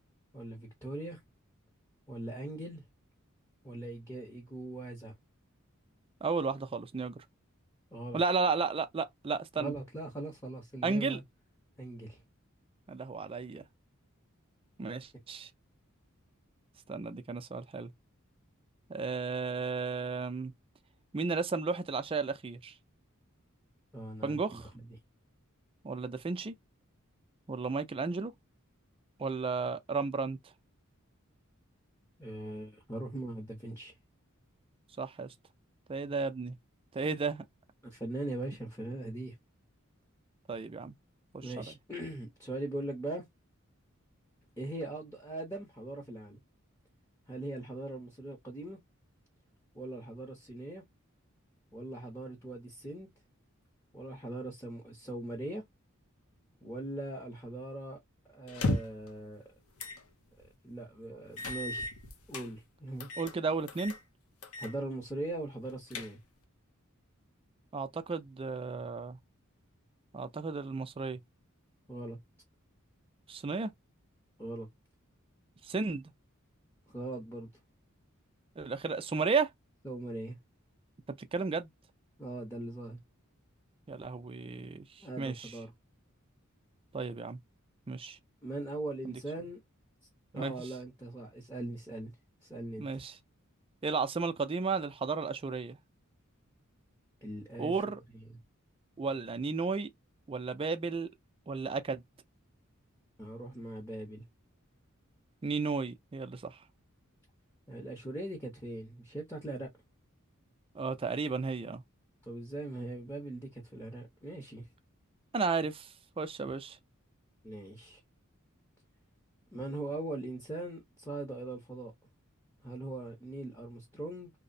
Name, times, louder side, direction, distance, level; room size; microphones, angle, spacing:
voice 1, 0.3-1.2 2.1-2.8 3.6-5.1 7.9-8.2 9.5-11.2 11.8-12.2 23.9-24.6 32.2-33.9 37.8-39.3 41.4-43.3 44.6-46.4 47.3-48.8 49.7-50.8 51.7-53.1 53.9-55.6 56.6-58.0 58.3-59.4 60.6-61.9 62.3-63.1 64.6-66.2 71.9-72.2 74.4-74.7 76.9-77.5 79.8-80.4 82.2-83.0 85.0-85.7 88.4-89.6 90.3-92.1 92.4-92.9 97.2-97.8 103.2-104.2 107.7-109.7 112.3-114.7 117.4-118.0 119.5-121.9 122.6-124.3, right 2 dB, 10° left, 0.7 m, -40 dB
voice 2, 6.2-7.2 8.1-9.7 10.8-11.2 12.9-13.6 14.8-15.5 16.9-17.9 18.9-20.5 21.1-22.7 24.2-24.7 25.8-26.6 27.5-28.3 29.2-30.5 35.0-35.3 35.9-36.6 36.9-37.4 40.5-40.9 41.3-41.7 63.2-63.9 67.7-69.2 70.1-71.2 73.3-73.7 75.6-76.1 78.6-79.5 81.1-81.7 83.9-85.6 86.9-87.4 87.9-88.2 89.0-89.2 90.3-90.5 92.8-93.2 93.8-95.8 97.6-98.0 99.0-99.9 100.3-101.1 101.5-102.0 105.4-106.6 110.7-111.8 115.3-116.8, right 4 dB, 25° right, 0.4 m, -33 dB
sound 1, 58.5-59.1 59.8-60.0 60.4-60.5 61.4-62.5 63.0-63.4 63.7-64.0 64.4-64.7 65.1-65.2 65.6-66.4, left 2 dB, 85° left, 0.6 m, -35 dB
2.6 x 2.0 x 2.5 m
head